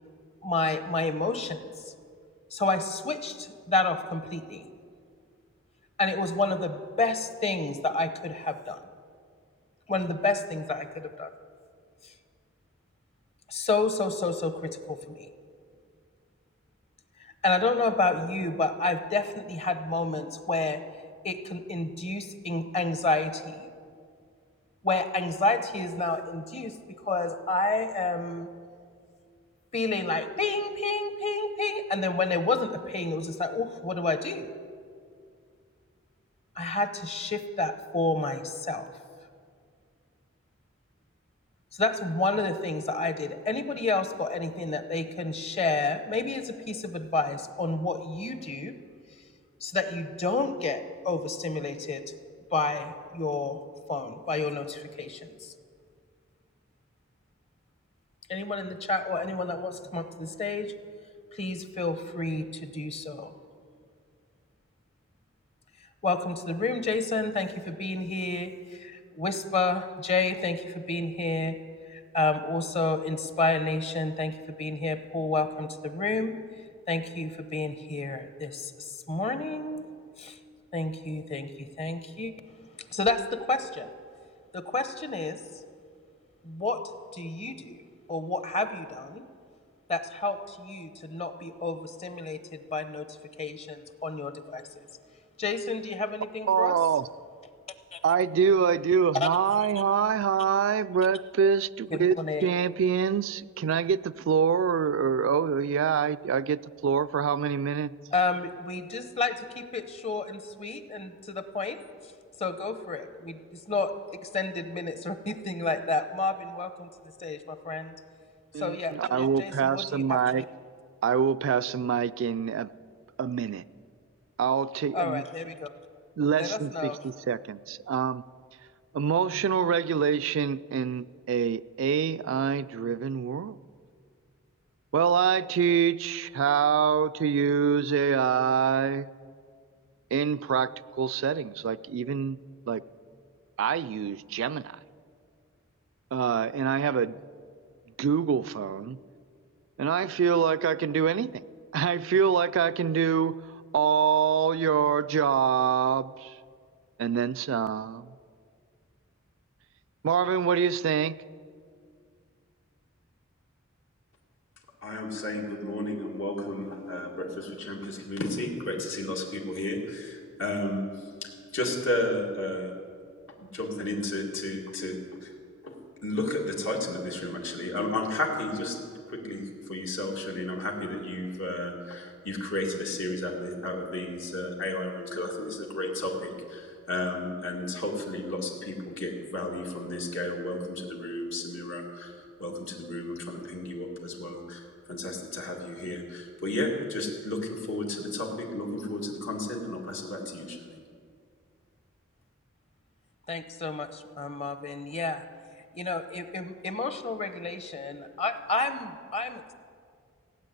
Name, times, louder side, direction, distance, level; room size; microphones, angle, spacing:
voice 1, 0.4-1.7 2.5-4.7 6.0-8.8 9.9-11.3 12.0-12.1 13.5-15.3 17.2-20.8 21.2-23.7 24.8-28.5 29.7-34.5 36.6-38.9 41.8-48.8 49.6-52.1 52.5-53.6 53.9-55.5 58.3-60.7 61.3-63.3 66.0-71.6 71.9-76.4 76.9-79.9 80.2-80.4 80.7-82.3 82.9-83.9 84.5-85.4 86.4-86.8 87.1-87.8 88.1-89.2 89.9-93.1 93.4-94.9 95.4-96.7 97.9-98.0 99.1-99.3 101.9-102.5 108.1-111.8 112.4-116.9 117.2-117.9 118.6-120.2 124.9-125.7 126.4-127.0 203.3-205.3 205.7-209.5, left 3 dB, 30° left, 0.8 m, -30 dB
voice 2, 96.5-97.1 98.0-102.2 102.4-107.9 118.5-120.4 121.0-122.7 123.2-123.6 124.4-125.2 126.2-128.2 128.9-133.6 134.9-139.1 140.1-140.7 141.0-142.4 142.7-142.8 143.6-144.8 146.1-147.1 148.0-149.0 149.8-151.4 151.7-153.4 153.7-156.3 157.0-158.1 160.0-161.2, right 7 dB, 75° right, 0.3 m, -25 dB
voice 3, 164.8-172.8 173.4-175.3 175.6-175.8 176.0-178.8 179.1-200.8, left 1 dB, 85° left, 2.2 m, -33 dB
17.0 x 9.2 x 8.1 m
head